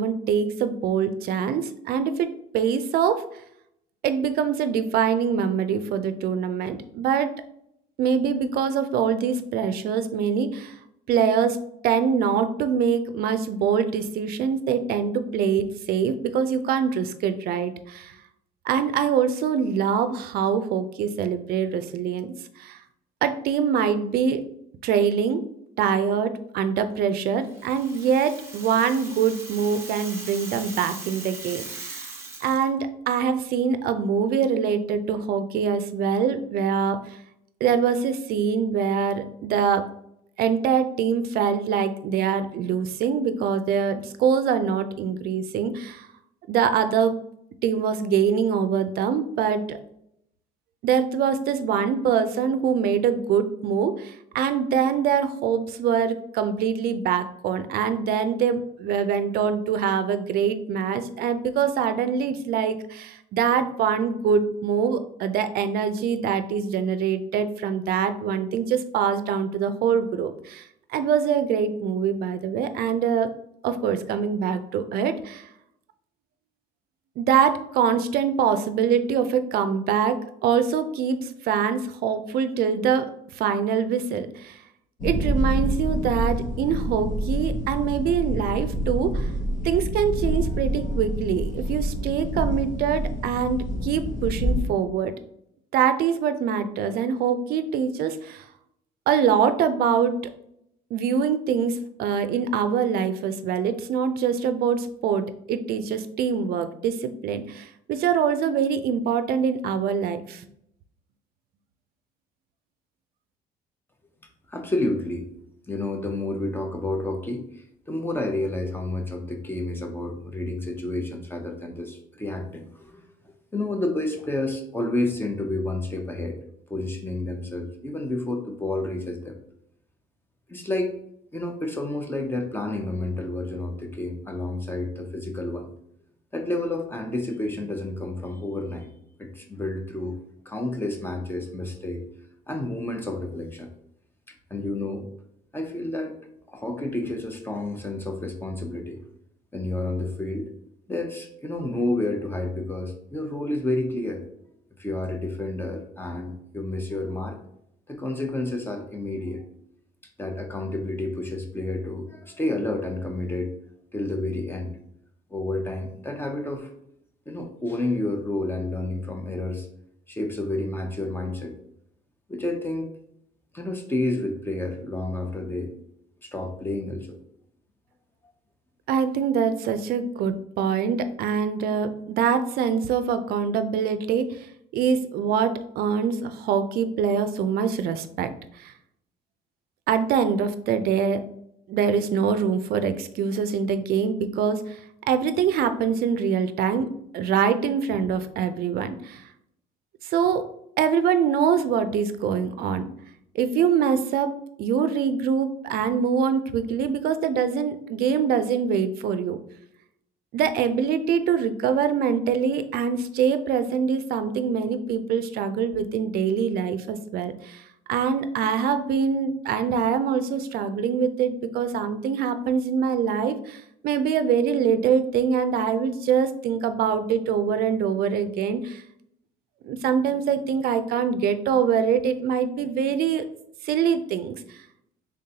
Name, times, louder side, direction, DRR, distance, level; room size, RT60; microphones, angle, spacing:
voice 1, 0.0-3.2 4.0-7.3 8.0-10.7 11.1-11.6 11.8-18.1 18.6-22.8 23.2-24.4 24.8-25.4 25.8-32.1 32.4-37.2 37.6-39.9 40.4-46.1 46.5-47.2 47.6-49.8 50.8-70.6 70.9-73.3 73.6-75.5 77.2-83.1 83.4-84.6 85.0-89.3 89.6-95.1 95.7-98.4 99.1-100.2 100.9-110.4 178.9-184.5 184.7-188.3 188.6-188.7 189.9-191.2 191.7-194.8 195.1-199.2 200.0-200.5 200.8-202.9 203.3-209.4 210.3-217.6 217.9-228.8 229.6-233.2 233.6-234.4, right 7 dB, 65° right, 11 dB, 0.4 m, -24 dB
Rattle (instrument), 27.4-32.7, right 3 dB, 15° right, 0.8 m, -39 dB
sound 1, 85.0-94.6, equal, 50° left, 1.1 m, -27 dB
voice 2, 114.5-115.3 115.7-126.4 126.7-129.4 130.5-130.9 131.3-135.7 136.3-138.9 139.2-140.2 140.5-142.0 142.5-143.7 144.5-145.1 145.5-146.2 146.5-149.0 149.5-150.5 150.9-154.2 154.8-157.4 157.9-159.4 160.2-163.5 163.9-164.8 165.3-166.7 167.3-169.7 170.1-171.5 172.3-172.9 173.5-175.8 176.2-177.2, left 2 dB, 15° left, 4 dB, 0.7 m, -30 dB
3.7 x 3.4 x 2.8 m, 0.73 s
cardioid pair, 110°, 17 cm